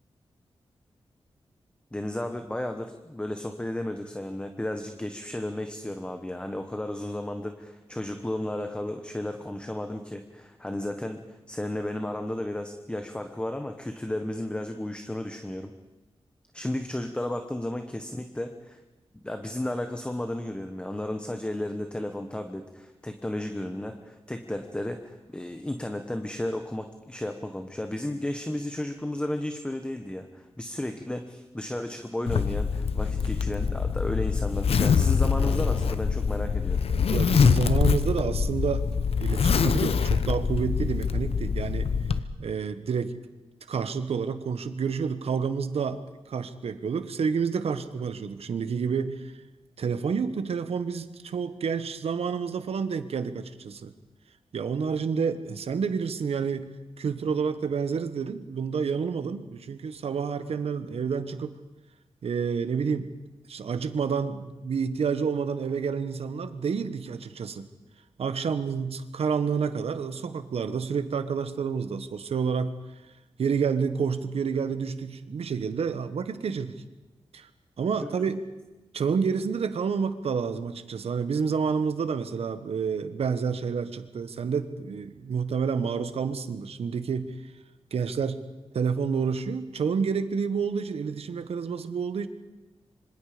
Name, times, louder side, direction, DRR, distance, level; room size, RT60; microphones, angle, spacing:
voice 1, 1.9-15.7 16.5-18.8 19.2-36.8 78.0-78.1, left 1 dB, 10° left, 6 dB, 1.1 m, -33 dB
Zipper (clothing), 32.3-42.2, left 6 dB, 80° left, 1.0 m, -24 dB
voice 2, 37.1-38.9 39.2-41.9 42.4-43.2 43.7-46.0 46.3-49.3 49.8-53.9 54.5-56.7 57.0-61.5 62.2-63.2 63.5-67.7 68.2-72.7 73.4-76.7 77.3-77.5 77.8-78.4 78.9-87.3 87.9-88.4 88.7-92.3, right 6 dB, 85° right, 10 dB, 1.4 m, -29 dB
26.0 x 25.5 x 5.1 m, 1.1 s
wide cardioid pair, 170°, 10 cm